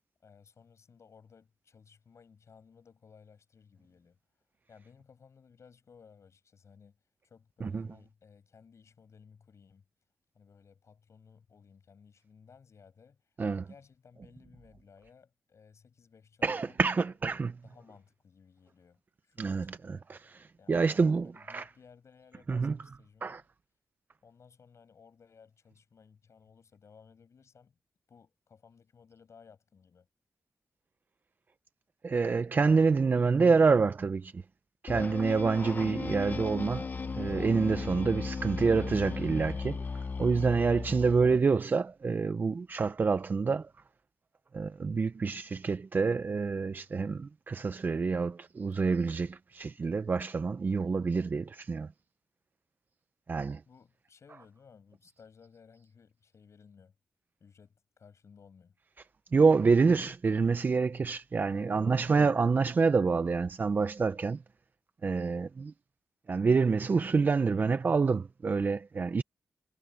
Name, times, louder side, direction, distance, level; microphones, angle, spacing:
voice 1, 0.2-4.2 4.7-7.0 7.2-9.8 10.3-17.1 17.6-19.8 20.6-23.4 24.2-27.8 28.1-30.1 40.9-41.1 53.7-56.9 57.4-58.8 61.5-62.0, left 6 dB, 50° left, 7.5 m, -58 dB
voice 2, 16.4-17.5 19.4-21.7 22.5-22.8 23.2-23.4 32.0-34.4 34.8-36.9 37.1-39.8 40.2-43.7 44.5-51.9 53.3-53.6 59.3-64.4 65.0-65.7 66.3-69.2, right 4 dB, 30° right, 0.4 m, -27 dB
sound 1, 34.9-41.4, left 4 dB, 30° left, 0.8 m, -36 dB
wide cardioid pair, 180°, 6 cm